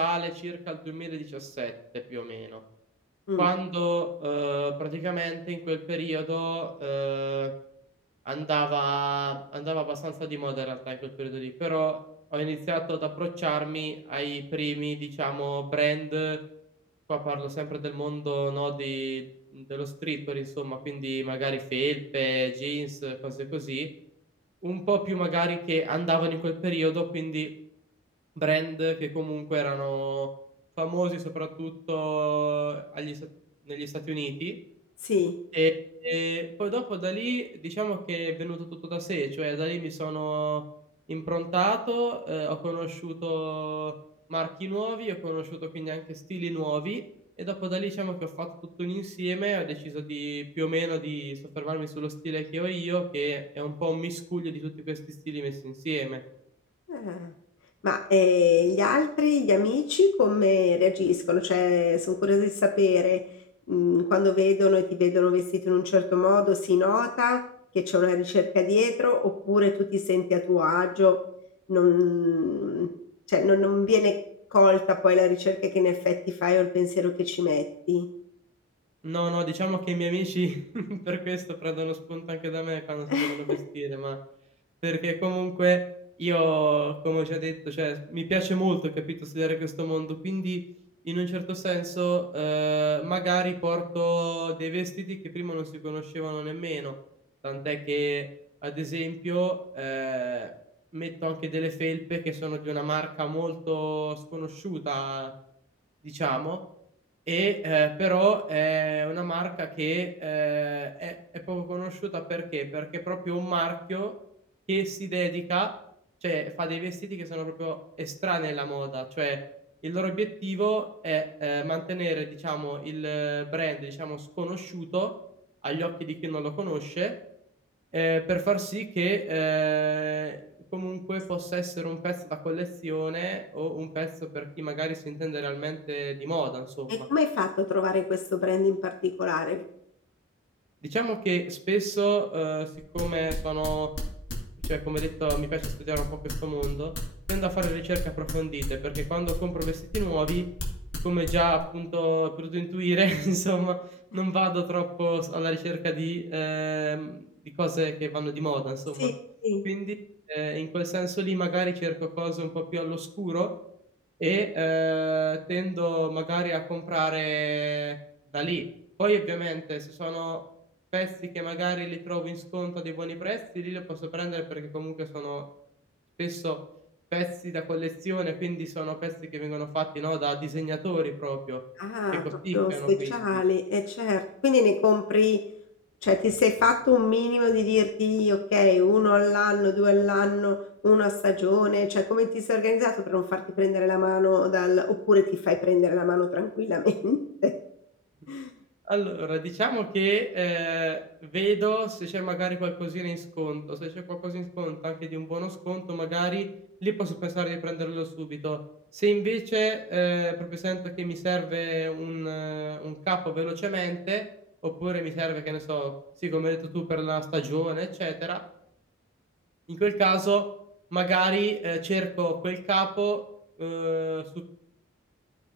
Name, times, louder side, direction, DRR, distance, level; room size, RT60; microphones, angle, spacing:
voice 1, 0.0-1.7 2.1-2.6 3.4-7.5 8.3-12.0 12.3-16.4 17.1-19.2 19.5-23.9 24.6-27.5 28.4-30.3 30.8-33.2 33.7-34.6 35.5-35.7 36.0-40.6 41.1-43.9 44.3-47.0 47.4-48.5 48.8-55.0 55.3-56.2 79.0-84.2 84.8-85.8 86.2-90.6 91.0-96.9 97.4-98.3 98.6-100.5 100.9-105.3 106.0-106.6 107.3-111.2 111.5-114.1 114.7-115.7 116.2-119.4 119.8-125.1 125.6-127.1 127.9-130.4 130.7-134.1 134.3-137.1 140.9-142.7 142.9-143.9 144.7-146.9 147.3-150.4 151.0-153.8 154.1-157.3 157.6-159.1 159.6-159.9 160.3-163.5 164.2-168.0 168.3-168.6 169.0-170.4 170.9-171.1 171.3-175.4 176.2-176.6 177.1-181.6 182.2-183.4 198.9-206.5 206.8-208.6 208.9-214.2 214.6-215.9 216.2-218.4 219.7-220.4 220.9-223.2 223.6-224.4, right 2 dB, 30° right, 5 dB, 0.6 m, -29 dB
voice 2, 35.0-35.3 56.9-57.3 57.8-63.2 63.7-67.4 67.7-71.2 71.7-72.9 73.3-74.2 74.5-78.1 83.1-83.6 136.9-139.6 159.0-159.1 159.4-159.6 181.8-182.2 182.5-185.4 186.0-197.5 198.3-198.5, left 5 dB, 80° left, 7 dB, 0.4 m, -23 dB
sound 1, 143.0-146.3 146.6-150.3 150.6-151.0 151.2-151.6, left 2 dB, 60° left, 1.8 m, -33 dB
14.0 x 4.8 x 2.5 m, 0.71 s
head